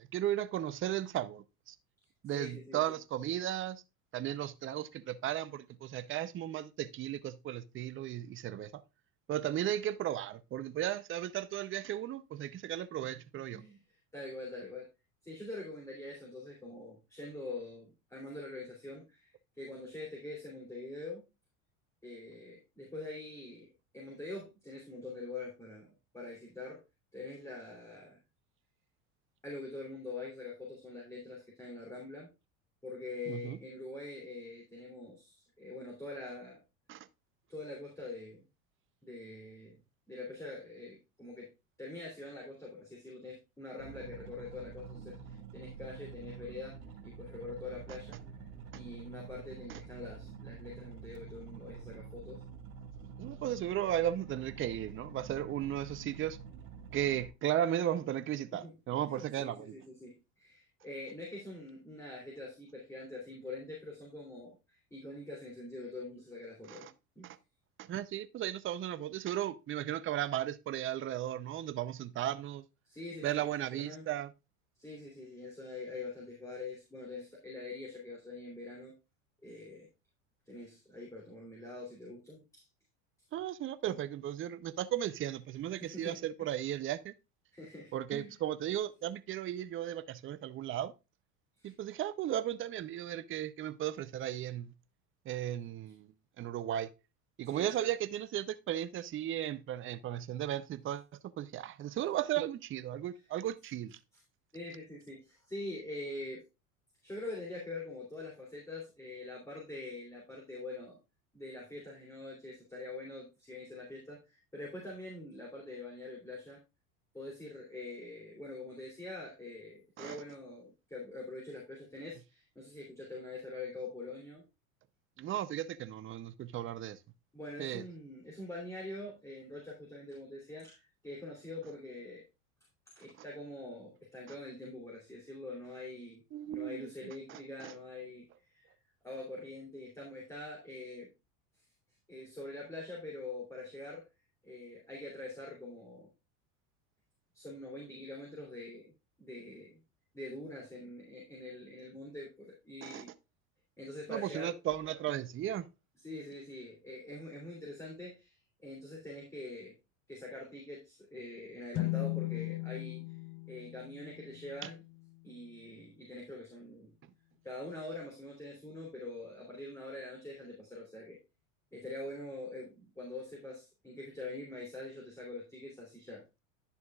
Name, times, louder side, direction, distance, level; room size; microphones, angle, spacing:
voice 1, 0.0-1.8 2.2-3.8 4.1-8.8 9.3-13.6 33.3-33.6 36.9-37.1 49.7-49.8 53.2-56.4 56.9-59.7 66.7-66.8 67.2-67.4 67.8-72.6 73.2-74.3 83.3-87.1 87.9-90.9 91.6-94.7 95.3-96.9 97.4-101.1 101.4-104.0 120.0-120.2 125.2-127.0 127.6-127.8 136.3-136.9 137.3-137.7 152.8-153.0 154.1-155.7, right 12 dB, 30° right, 0.6 m, -35 dB
voice 2, 2.3-2.8 13.5-14.9 15.2-21.2 22.0-23.7 23.9-26.8 27.1-28.2 29.4-32.3 32.8-36.6 37.5-38.4 39.0-39.8 40.1-41.5 41.8-46.8 47.0-48.2 48.7-52.4 58.5-66.9 67.2-67.3 72.8-73.5 73.7-74.1 74.8-79.0 79.4-79.9 80.5-82.6 83.8-83.9 85.8-86.2 87.5-88.3 91.6-91.7 97.4-97.9 104.5-106.4 107.0-111.0 111.3-116.6 117.1-124.4 127.3-132.2 132.9-136.2 136.5-138.7 139.0-141.1 142.1-144.0 144.4-146.1 147.3-148.9 149.2-149.8 150.1-153.1 153.8-154.5 156.0-158.4 158.6-159.7 160.1-163.2 163.5-164.8 165.2-166.9 167.4-171.2 171.7-176.2, left 2 dB, 5° left, 2.9 m, -45 dB
sound 1, 43.8-57.3, right 6 dB, 85° right, 2.2 m, -48 dB
sound 2, 161.7-165.3, left 21 dB, 40° left, 0.6 m, -38 dB
10.5 x 6.9 x 2.3 m
hypercardioid pair, 100°, 41 cm